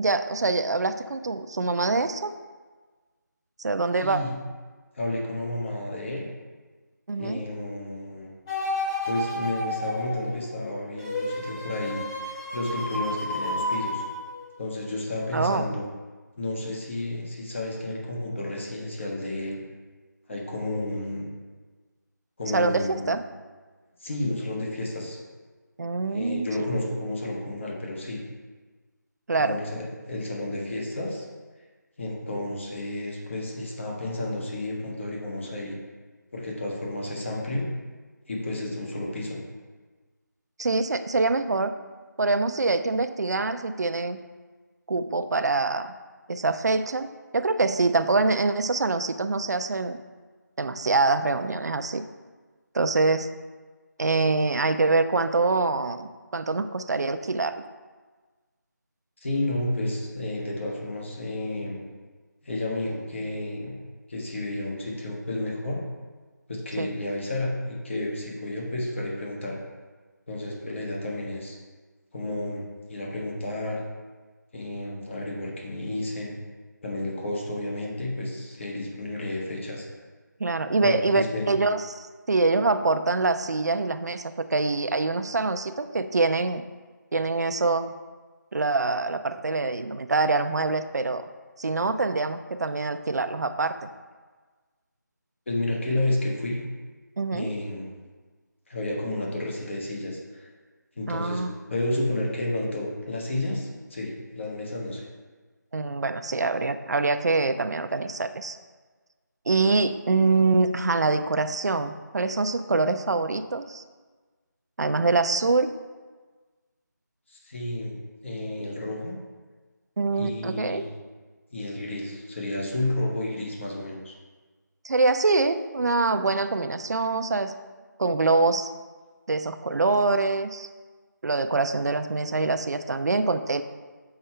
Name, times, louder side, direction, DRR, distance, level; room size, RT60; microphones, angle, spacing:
voice 1, 0.0-2.3 3.6-4.2 7.1-7.4 15.3-15.7 22.5-23.2 25.8-26.5 29.3-29.6 40.6-41.7 42.2-44.2 44.9-45.9 46.3-50.0 50.6-52.0 52.7-53.3 54.0-57.5 66.8-66.9 80.4-86.6 87.1-87.9 88.5-91.2 91.6-93.9 97.2-97.5 101.1-101.5 105.7-108.6 109.5-113.8 114.8-115.7 120.0-120.9 124.8-127.5 128.0-128.7 129.3-130.7 131.2-133.6, right 3 dB, 60° right, 9 dB, 0.5 m, -25 dB
voice 2, 4.0-4.4 4.9-6.2 7.2-8.3 9.1-14.0 14.6-15.9 16.4-19.6 20.3-21.3 22.4-23.2 24.0-25.2 26.1-28.2 29.4-31.3 32.0-35.8 36.3-37.7 38.3-39.4 59.2-61.9 62.4-63.8 64.1-65.8 66.5-69.6 70.3-71.6 72.1-73.8 74.5-76.4 76.8-79.8 80.8-81.5 95.5-96.6 97.3-97.9 98.7-100.5 101.0-101.4 101.7-105.1 117.3-118.0 118.2-119.1 120.2-120.9 121.5-124.2, left 1 dB, 40° left, -2 dB, 1.3 m, -31 dB
sound 1, 8.5-14.7 15.2-15.3, left 1 dB, 15° left, 1.9 m, -31 dB
6.7 x 4.8 x 4.4 m, 1.4 s
figure-of-eight pair, 170°, 10 cm